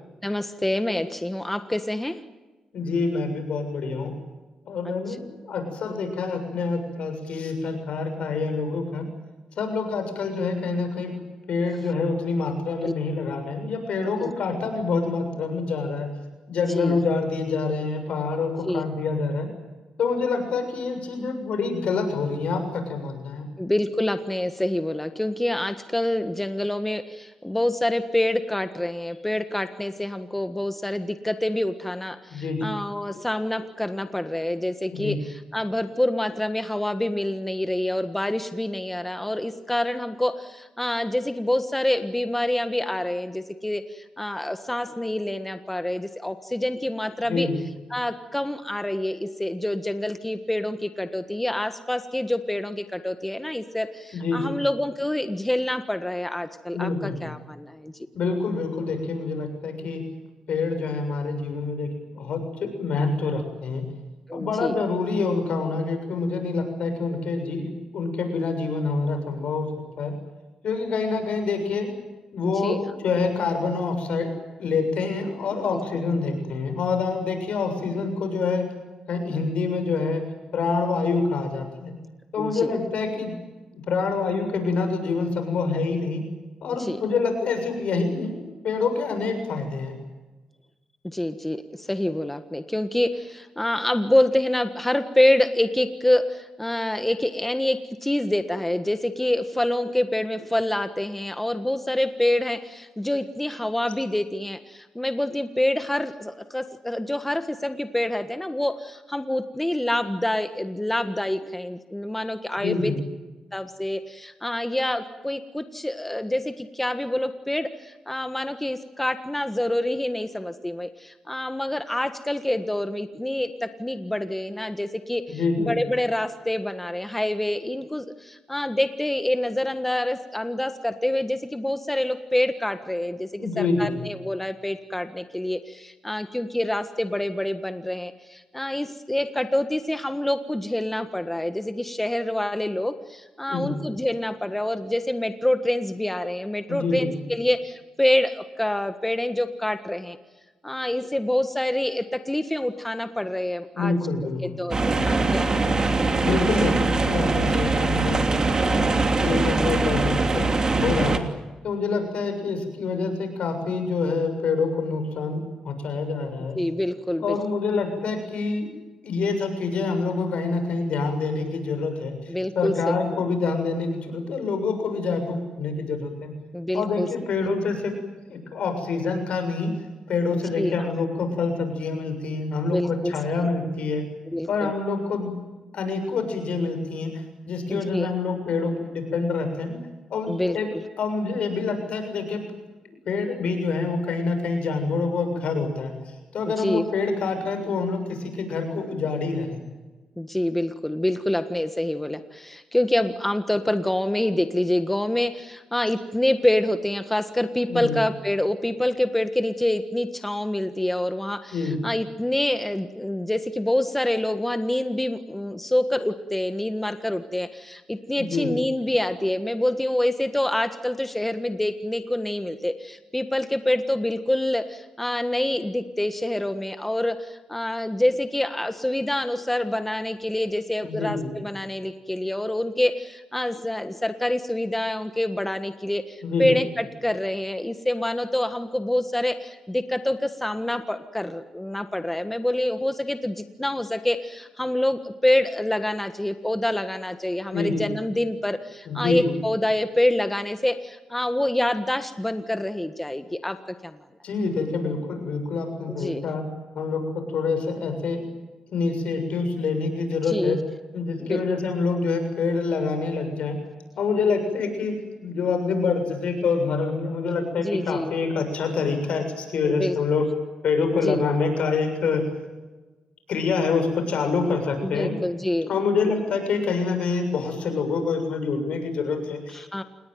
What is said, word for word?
नमस्ते, मैं अच्छी हूँ, आप कैसे हैं? जी, मैं भी बहुत बढ़िया हूँ और अच्छा। अक्सर देखा है अपने आस-पास कि सरकार का है या लोगों का, सब लोग आजकल जो है कहीं न कहीं पेड़ जो है उतनी मात्रा में नहीं लगा रहे हैं या पेड़ों को काटा भी बहुत मात्रा में जा रहा है। जंगल जी, उजाड़ दिए जा रहे हैं, पहाड़ों को जी। काट दिया जा रहा है। तो मुझे लगता है कि ये चीज़ें बड़ी गलत हो रही हैं, आपका क्या मानना है? बिल्कुल, आपने सही बोला क्योंकि आजकल जंगलों में बहुत सारे पेड़ काट रहे हैं। पेड़ काटने से हमको बहुत सारी दिक्कतें भी उठाना जी, जी। अ, सामना करना पड़ रहा है। जैसे कि जी, अ, भरपूर मात्रा में हवा भी मिल नहीं रही है और बारिश भी नहीं आ रहा और इस कारण हमको अ, जैसे कि बहुत सारे बीमारियाँ भी आ रहे हैं। जैसे कि अ, साँस नहीं लेना पा रहे, जैसे ऑक्सीजन की मात्रा जी, भी जी। अ, कम आ रही है इससे जो जंगल की पेड़ों की कटौती या आसपास के जो पेड़ों की कटौती है ना इससे जी, जी। हम लोगों को ही झेलना पड़ रहा है आजकल। आपका बिल्कुल। क्या मानना है? जी। बिल्कुल, बिल्कुल। देखिए, मुझे लगता है कि पेड़ जो है हमारे जीवन में देखिए बहुत महत्व रखते हैं और बड़ा जी, ज़रूरी है उनका होना क्योंकि मुझे नहीं लगता है कि उनके जी उनके बिना जीवन हमारा संभव हो सकता है। क्योंकि कहीं न कहीं देखिए वो जी हाँ, जो है कार्बन ऑक्साइड लेते हैं और जी, ऑक्सीजन देते हैं और अ, देखिए ऑक्सीजन को जो है कहीं हिंदी में जो है प्राणवायु कहा जाता है। तो मुझे जी, लगता है कि प्राणवायु के बिना तो जीवन संभव है ही नहीं। और जी। मुझे लगता है सिर्फ़ यही नहीं, पेड़ों के अनेक फ़ायदे हैं। जी, जी, सही बोला आपने क्योंकि अ, अब बोलते हैं ना हर पेड़ एक-एक अ, एक यानी एक चीज़ देता है, जैसे कि फलों के पेड़ में फल आते हैं और बहुत सारे पेड़ हैं जो इतनी हवा भी देती हैं। मैं बोलती हूँ पेड़ हर स कस जो हर किस्म के पेड़ रहते हैं ना वो हम उतने ही लाभदाय लाभदायक हैं। मानो कि जी, जी। आयुर्वेदिक हिसाब से अ, या कोई कुछ अ, जैसे कि क्या भी बोलो पेड़ अ, मानो कि इस काटना ज़रूरी ही नहीं समझती मैं। अ, मगर आजकल के दौर में इतनी तकनीक बढ़ गई है ना जैसे कि जी, जी। बड़े-बड़े रास्ते बना रहे हैं, हाईवे इनको अ, देखते ही ये नज़रअंदाज अंदाज करते हुए जैसे कि बहुत सारे लोग पेड़ काट रहे हैं, जैसे कि जी, सरकार जी। ने बोला है पेड़ काटने के लिए अ, क्योंकि रास्ते बड़े-बड़े बन रहे हैं। अ, इस ये कटौती से हम लोग को झेलना पड़ रहा है, जैसे कि शहर वाले लोग अ, जी। उनको झेलना पड़ रहा है और जैसे मेट्रो ट्रेन्स भी आ रहे हैं, मेट्रो जी, जी। ट्रेन्स के लिए पेड़ का पेड़ें जो काट रहे हैं हाँ, इससे बहुत सारी तकलीफ़ें उठाना पड़ रही है बिल्कुल, आजकल के बिल्कुल। दौर में। आप क्या मानते हैं? बिल्कुल, देखिए आपने सही कहा कि ये जो है प्रदूषण हो रहा है, तो मुझे लगता है कि इसकी वजह से काफ़ी जो है पेड़ों को नुकसान पहुँचाया जा रहा है। जी, बिल्कुल, और बिल्कुल। मुझे लगता है कि ये सब चीज़ें हम लोग को कहीं न कहीं ध्यान देने की ज़रूरत है। बिल्कुल सरकार सही। को भी ध्यान देने की ज़रूरत है, लोगों को भी जागरूक होने की ज़रूरत है। और बिल्कुल देखिए सही। पेड़ों से सिर्फ़ एक ऑक्सीजन का नहीं, पेड़ों से जी देखिए हाँ, हम लोग को फल-सब्जियाँ मिलती हैं, हम लोग को बिल्कुल छाया सही। मिलती है और बिल्कुल। हम लोग को अनेकों चीज़ें मिलती हैं, जिसकी वज़ह से जी, हम लोग पेड़ों पे डिपेंड रहते हैं। और एक बिल्कुल। और मुझे ये भी लगता है कि देखिए पेड़ भी जो है वो कहीं न कहीं जानवरों का घर होता है। तो अगर हम जी। लोग पेड़ काट रहे हैं तो हम लोग किसी के घर को उजाड़ ही रहे हैं। जी, बिल्कुल, बिल्कुल आपने सही बोला। क्योंकि अब आमतौर पर गाँव में ही देख लीजिए, गाँव में अ, इतने पेड़ होते हैं, ख़ासकर पीपल जी, का पेड़, वो पीपल के पेड़ के नीचे इतनी छाँव मिलती है और वहाँ जी, अ, इतने अ, जैसे कि बहुत सारे लोग वहाँ नींद भी उम, सोकर उठते हैं, नींद मारकर उठते हैं। इतनी अच्छी जी, नींद भी आती है। मैं बोलती हूँ वैसे तो आजकल तो शहर में देखने को नहीं मिलते। पीपल के पेड़ तो बिल्कुल अ, नहीं दिखते शहरों में और अ, जैसे कि अ, सुविधा अनुसार बनाने के लिए जैसे अब जी, रास्ते बनाने लि के लिए और उनके अ, स सरकारी सुविधाओं के बढ़ाने के लिए जी, जी, पेड़ें कट कर रहे हैं। इससे मानो तो हमको बहुत सारे दिक्कतों का सामना प करना पड़ रहा है। मैं बोली हो सके तो जितना हो सके हम लोग पेड़ लगाना चाहिए, पौधा लगाना चाहिए। जी, हमारे जन्मदिन पर अ, जी, एक जी। पौधा या पेड़ लगाने से अ, वो याददाश्त बनकर रह जाएगी। आपका क्या मानना है? जी, देखिए बिल्कुल, बिल्कुल आपने सही जी, कहा। हम लोग को थोड़े-से ऐसे इनिशिएटिव्स लेने की ज़रूरत है, जी, जिसकी वज़ह बिल्कुल। से हम लोग जो है पेड़ लगाने लग जाएँ। और मुझे लगता है कि जो आपने बर्थडे का उदाहरण दिया, मुझे लगता है कि जी, जी, काफ़ी एक अच्छा तरीका है, जिसकी वज़ह से हम बिल्कुल। लोग पेड़ों को जी, लगाने का एक क्रिया है उसको चालू कर सकते हैं। बिल्कुल, जी। और मुझे लगता है कि कहीं न कहीं बहुत से लोगों को इसमें जुड़ने की ज़रूरत है। हाँ।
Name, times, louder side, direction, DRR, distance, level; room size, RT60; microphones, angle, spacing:
voice 1, 0.2-2.2 5.1-5.2 12.8-12.9 14.2-14.3 16.7-17.0 18.6-18.8 23.6-47.5 47.9-57.9 64.3-64.7 72.4-72.8 75.7-75.8 82.4-82.7 86.8-87.0 91.0-113.0 113.5-150.2 150.6-153.9 154.4-156.0 166.6-167.4 172.3-173.2 176.5-177.1 180.3-180.9 182.7-183.5 184.3-184.7 187.7-188.1 190.3-190.8 196.6-196.8 200.2-253.6 253.8-254.0 255.9-256.2 260.3-260.6 261.2-261.4 267.6-268.1 269.6-270.0 270.9-271.2 274.8-275.7 279.5-279.8, left 1 dB, 10° left, 9 dB, 1.5 m, -26 dB
voice 2, 2.7-4.1 4.7-9.1 9.6-11.2 11.5-16.1 16.5-19.5 20.0-23.5 32.3-32.7 34.9-35.2 47.2-47.7 54.1-54.6 56.7-57.3 58.2-60.0 60.5-63.8 64.3-69.7 70.0-70.1 70.6-71.9 72.3-74.3 74.6-78.7 79.1-80.2 80.5-81.9 82.3-83.4 83.7-86.2 86.6-89.9 112.6-113.0 125.3-125.8 133.4-134.0 143.5-143.8 146.7-147.2 153.7-154.4 156.2-158.8 159.2-161.3 161.6-166.6 167.2-168.7 169.0-172.1 172.5-176.3 176.7-177.9 178.3-179.7 180.1-184.0 184.5-185.3 185.7-187.1 187.5-189.8 190.1-190.7 191.0-192.4 193.1-195.9 196.3-199.7 207.7-208.0 211.5-211.8 218.2-218.5 230.8-231.3 236.2-236.6 247.5-247.9 248.9-249.4 254.2-256.5 256.8-258.2 258.7-260.6 260.9-263.6 264.0-264.9 265.2-270.3 270.6-272.2 273.3-275.1 275.7-279.9, left 4 dB, 75° left, 6 dB, 7.0 m, -26 dB
Night Rain on an Indoor Skylight, 154.7-161.2, right 3 dB, 35° right, 2.9 m, -22 dB
28.0 x 20.0 x 9.4 m, 1.2 s
cardioid pair, 90°, 2 cm